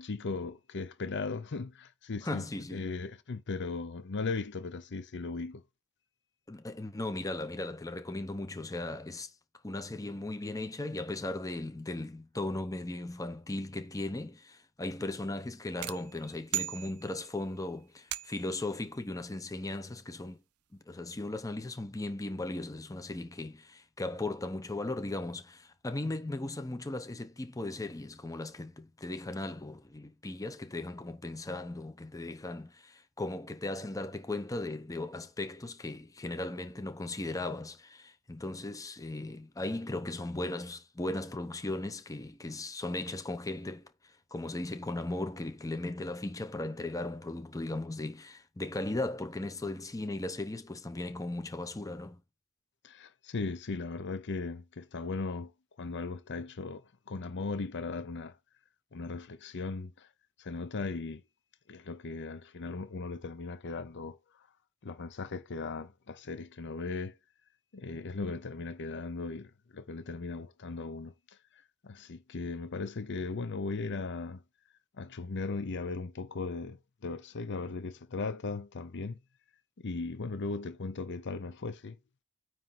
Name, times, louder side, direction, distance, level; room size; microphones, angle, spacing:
voice 1, 0.0-2.5 2.7-5.6 52.8-55.5 55.8-56.8 57.1-58.3 58.9-60.1 60.4-61.2 61.7-64.2 64.8-67.1 67.7-71.1 71.8-74.4 75.0-76.8 77.0-79.2 79.8-82.0, left 3 dB, 55° left, 0.7 m, -37 dB
voice 2, 2.2-2.9 6.5-9.3 9.6-20.4 20.7-52.2, left 2 dB, 15° left, 0.8 m, -37 dB
sound 1, 15.8-17.4 18.1-18.6, right 15 dB, 85° right, 0.5 m, -38 dB
9.4 x 3.2 x 5.8 m
head